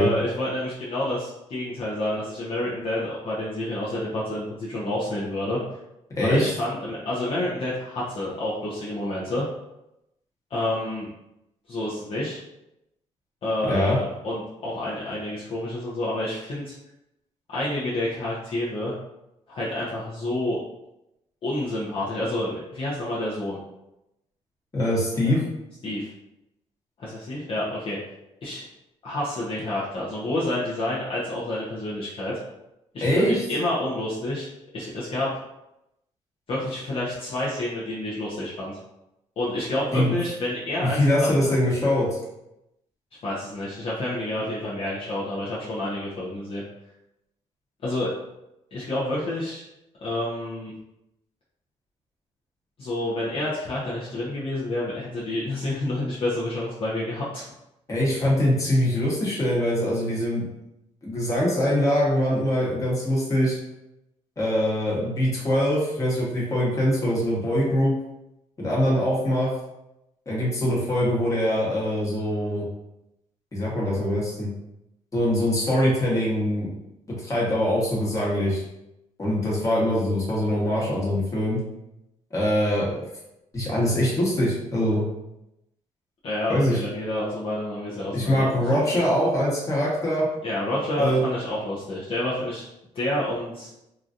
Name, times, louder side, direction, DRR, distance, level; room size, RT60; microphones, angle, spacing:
voice 1, 0.0-5.8 6.2-9.4 10.5-11.1 11.7-12.4 13.4-16.7 17.5-18.9 19.5-20.6 21.4-23.6 25.2-25.3 25.8-26.1 27.0-28.0 28.4-28.6 29.0-32.4 32.9-34.5 34.7-35.3 36.5-38.8 39.4-41.5 43.2-46.6 47.8-48.1 48.7-49.6 50.0-50.7 52.8-57.5 86.2-88.8 90.4-92.6 92.9-93.7, left 1 dB, 50° left, -8 dB, 0.7 m, -29 dB
voice 2, 6.2-6.5 13.7-14.0 24.7-25.4 33.0-33.4 39.9-40.1 40.9-42.2 57.9-60.5 61.0-63.6 64.4-68.0 68.6-69.5 70.3-72.6 73.5-74.5 75.1-76.7 77.2-78.6 79.2-81.6 82.3-82.9 83.5-85.0 86.5-86.8 88.1-90.2 91.0-91.2, equal, 25° left, -6 dB, 1.2 m, -23 dB
3.0 x 2.6 x 2.5 m, 0.88 s
cardioid pair, 110°, 12 cm